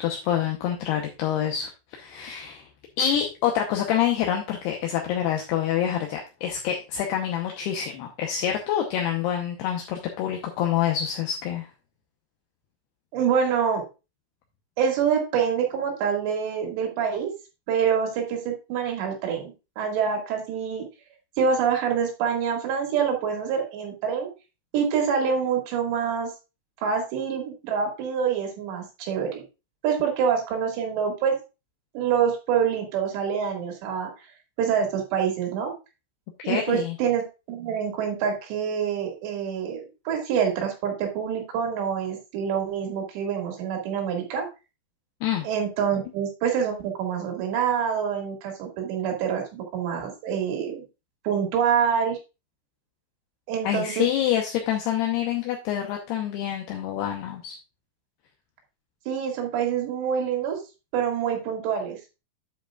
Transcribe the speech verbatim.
los puedo encontrar y todo eso. Y otra cosa que me dijeron, porque es la primera vez que voy a viajar ya, es que se camina muchísimo. ¿Es cierto o tienen buen transporte público como eso? O sea, es que... Bueno, eso depende como tal de- del país, pero sé que se maneja el tren. Allá casi, si vas a bajar de España a Francia, lo puedes hacer en tren y te sale mucho más fácil, rápido y es más chévere. Pues porque vas conociendo pues los pueblitos aledaños a pues a estos países, ¿no? Ok. Y pues tienes que tener en cuenta que, eh, pues sí, el transporte público no es lo mismo que vemos en Latinoamérica. Mm, Entonces, pues es un poco más ordenado, en caso pues, de Inglaterra es un poco más eh, puntual. Ay, Entonces, sí, estoy pensando en ir a Inglaterra también, tengo ganas. sí, son países muy lindos, pero muy puntuales.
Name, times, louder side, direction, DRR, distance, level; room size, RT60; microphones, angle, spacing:
voice 1, 0.0-2.7 3.0-11.7 36.4-37.0 45.2-45.5 53.6-57.6, left 10 dB, 75° left, 1 dB, 2.6 m, -27 dB
voice 2, 13.1-13.9 14.8-17.3 17.7-20.9 21.4-24.3 24.7-26.3 26.8-29.4 29.8-31.4 31.9-34.1 34.6-35.7 36.4-44.5 45.4-50.9 51.2-52.2 53.5-54.1 59.1-60.6 60.9-62.0, right 7 dB, 70° right, 2 dB, 4.1 m, -26 dB
9.3 x 8.0 x 2.4 m, 0.28 s
omnidirectional pair, 5.4 m